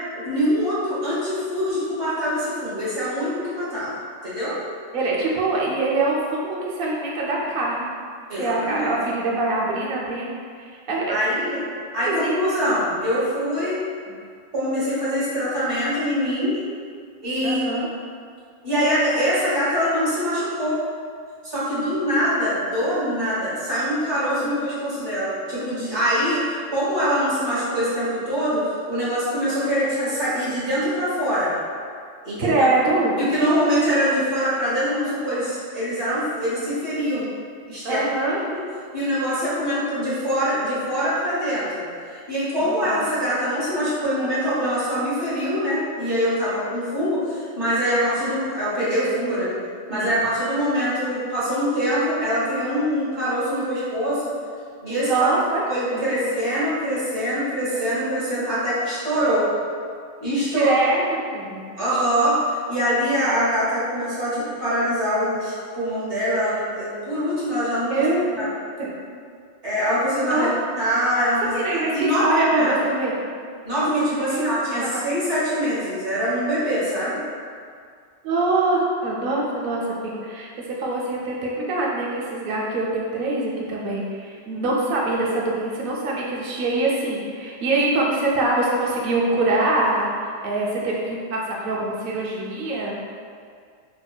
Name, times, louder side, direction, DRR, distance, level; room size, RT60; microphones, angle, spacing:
voice 1, 0.1-3.9 4.2-4.6 8.3-8.9 11.1-11.6 11.9-13.8 14.5-16.6 17.2-17.6 18.6-20.8 21.4-31.5 32.2-32.7 33.2-37.3 37.7-38.0 38.4-38.5 38.9-49.5 49.9-54.3 54.8-55.1 55.7-59.5 60.2-60.7 61.8-68.0 68.4-68.5 69.6-71.7 71.9-72.7 73.6-77.2, equal, 85° right, -10 dB, 1.5 m, -24 dB
voice 2, 4.9-7.9 8.4-10.3 10.6-11.2 12.0-12.3 17.4-17.9 24.4-24.6 32.4-33.2 37.8-38.4 42.6-43.0 49.9-50.1 55.0-55.6 55.9-56.1 60.5-61.0 61.3-61.6 67.9-68.5 68.8-68.9 70.3-70.5 71.4-73.1 74.1-74.5 74.8-75.0 78.2-93.0, right 2 dB, 60° right, -3 dB, 0.7 m, -24 dB
4.3 x 2.2 x 2.2 m, 2.1 s
omnidirectional pair, 1.1 m